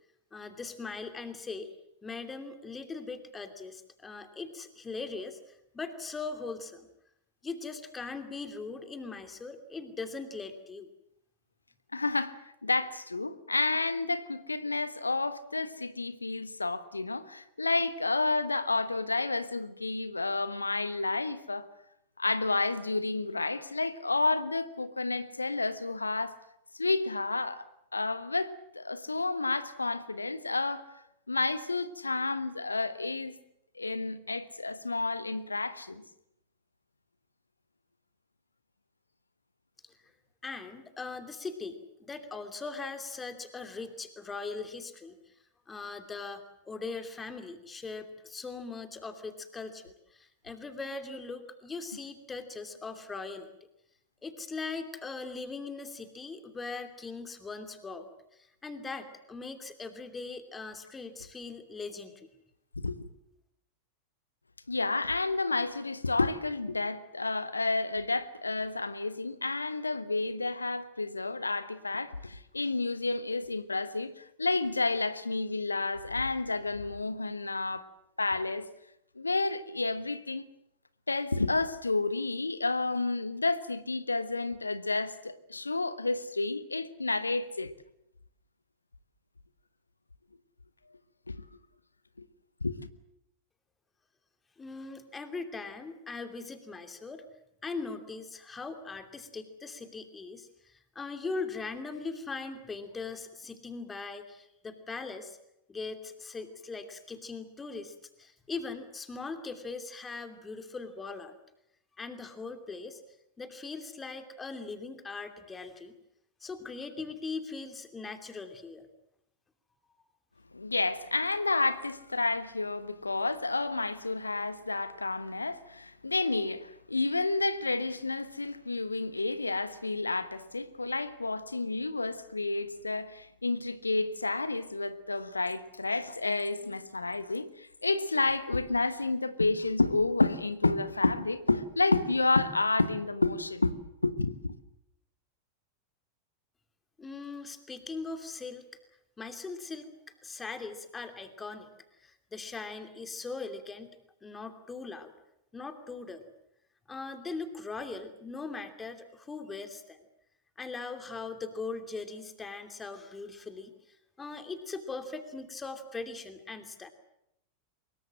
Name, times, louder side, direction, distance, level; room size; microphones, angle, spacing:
voice 1, 0.3-1.7 2.0-6.9 7.4-10.9 40.4-45.2 45.7-53.5 54.2-62.3 94.6-97.3 97.6-105.4 105.7-111.4 112.0-113.0 113.4-115.9 116.4-118.9 147.0-148.6 149.2-149.9 150.2-151.7 152.0-154.0 154.2-155.1 155.5-156.2 156.9-160.0 160.6-163.7 164.2-166.9, left 4 dB, 15° left, 2.8 m, -40 dB
voice 2, 11.9-21.7 22.2-26.3 26.7-30.8 31.3-33.4 33.7-36.0 62.8-63.1 64.7-77.9 78.2-78.7 79.1-80.5 81.1-87.7 91.3-91.4 92.2-92.3 92.6-92.9 120.5-143.8 144.0-144.5, left 3 dB, 80° left, 1.2 m, -30 dB
24.0 x 22.0 x 7.6 m
figure-of-eight pair, 90°, 0 cm